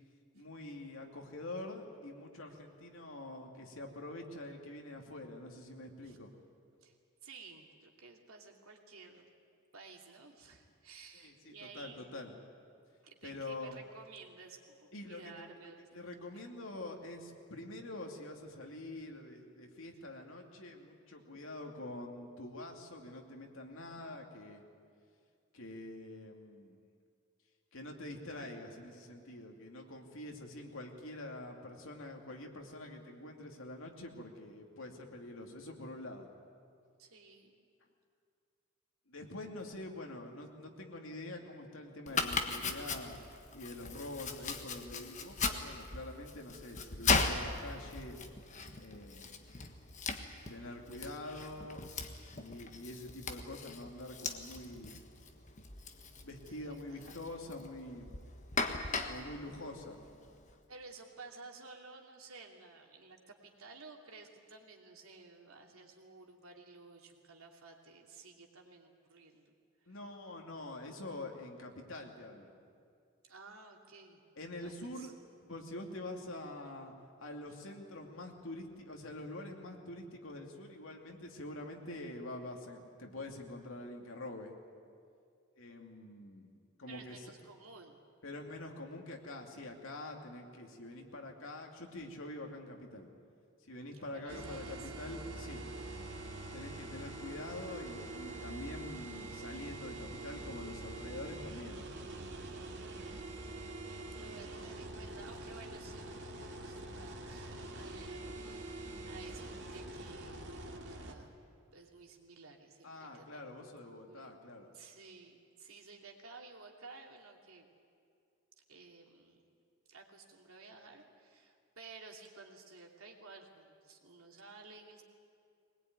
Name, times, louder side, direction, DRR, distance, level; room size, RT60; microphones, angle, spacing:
voice 1, 0.3-6.3 11.1-12.4 13.2-13.8 14.9-24.6 25.5-26.8 27.7-36.3 39.1-43.2 43.5-48.2 48.8-49.5 50.5-51.8 52.3-55.0 56.2-58.1 59.1-60.0 69.9-72.6 74.4-75.1 75.4-76.9 77.2-84.5 85.6-87.3 88.2-93.1 93.6-95.6 96.5-101.9 112.8-114.7, left 1 dB, 70° left, 2 dB, 2.6 m, -46 dB
voice 2, 7.2-9.2 9.7-12.1 13.0-16.5 37.0-37.5 56.5-57.2 60.7-69.5 73.2-74.2 74.5-75.1 86.9-88.0 93.9-94.9 103.9-111.4 111.7-113.7 114.1-114.3 114.7-117.7 118.7-119.4 119.9-125.0, right 4 dB, 80° right, 1 dB, 2.8 m, -54 dB
Domestic sounds home sounds, 42.1-60.5, left 4 dB, 35° left, 1.3 m, -39 dB
sound 1, 94.3-111.1, right 2 dB, 55° right, 2.3 m, -45 dB
21.5 x 20.0 x 9.4 m, 2.3 s
head